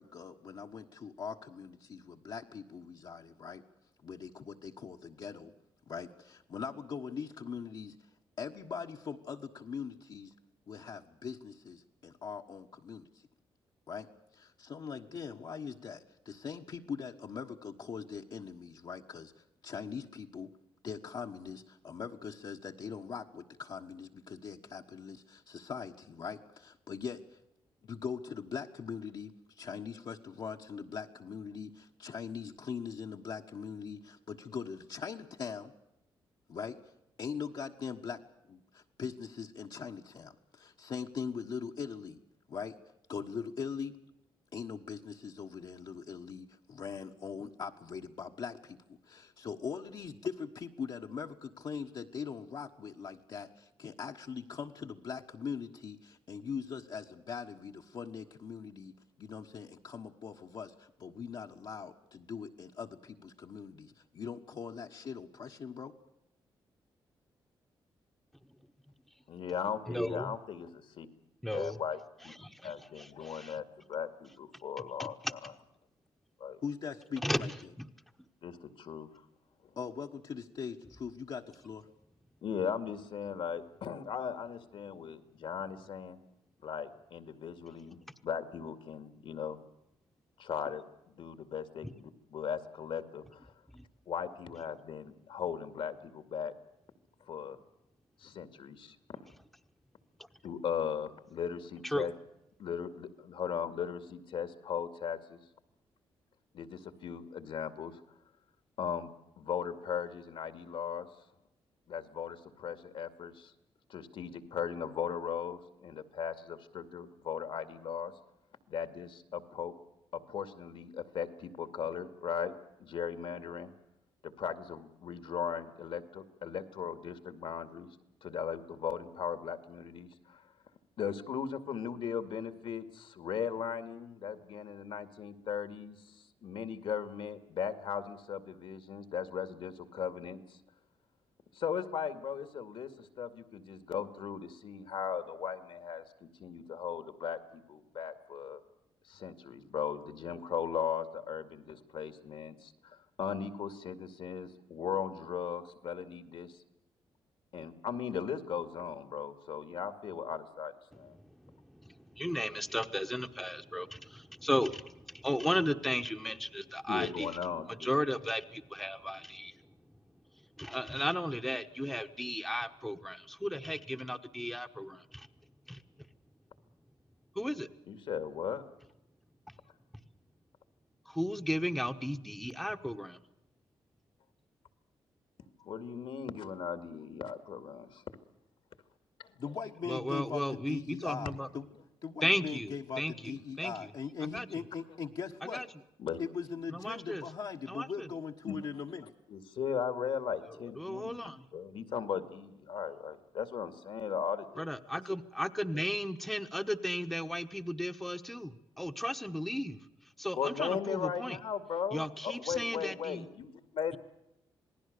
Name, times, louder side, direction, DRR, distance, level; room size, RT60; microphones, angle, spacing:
voice 1, 0.0-3.6 4.0-5.5 5.9-8.0 8.4-10.3 10.7-13.1 13.9-14.1 14.3-20.5 20.8-27.4 27.8-35.7 36.5-36.8 37.2-38.2 38.5-42.2 42.5-42.7 43.1-44.0 44.5-48.8 49.1-58.9 59.2-65.9 76.6-77.5 79.8-81.9 189.4-191.7 192.0-195.6 196.2-199.1, left 6 dB, 55° left, 1 dB, 1.4 m, -41 dB
voice 2, 69.3-71.1 71.5-72.3 72.6-75.5 76.4-76.6 78.4-79.1 82.4-86.2 86.6-89.6 90.4-93.5 94.1-96.5 97.3-97.6 98.2-99.2 100.4-102.1 102.6-105.4 106.5-108.0 108.8-111.1 111.9-113.5 113.9-118.1 118.7-119.7 120.1-122.5 122.8-123.7 124.2-127.9 128.2-130.4 131.0-136.2 136.4-140.6 141.5-148.6 149.0-156.6 157.5-161.2 166.9-167.9 177.9-178.6 185.7-188.0 189.2-189.3 196.0-196.2 198.4-198.6 199.3-201.2 201.5-204.6 210.3-214.0, left 7 dB, 70° left, 11 dB, 2.3 m, -38 dB
voice 3, 69.9-70.4 71.4-71.8 72.4-73.6 75.0-75.3 77.2-77.9 91.8-91.9 93.7-93.8 101.8-102.1 161.8-167.3 167.8-169.6 170.6-175.3 175.7-175.8 177.3-177.7 181.1-183.2 189.9-191.5 192.2-193.7 194.2-194.5 195.4-195.7 196.7-197.2 197.7-198.1 200.8-201.4 204.6-209.8 210.2-211.4 211.9-213.3, equal, ahead, 7 dB, 1.1 m, -35 dB
27.5 x 19.5 x 6.8 m, 0.86 s
cardioid pair, 125°, 9 cm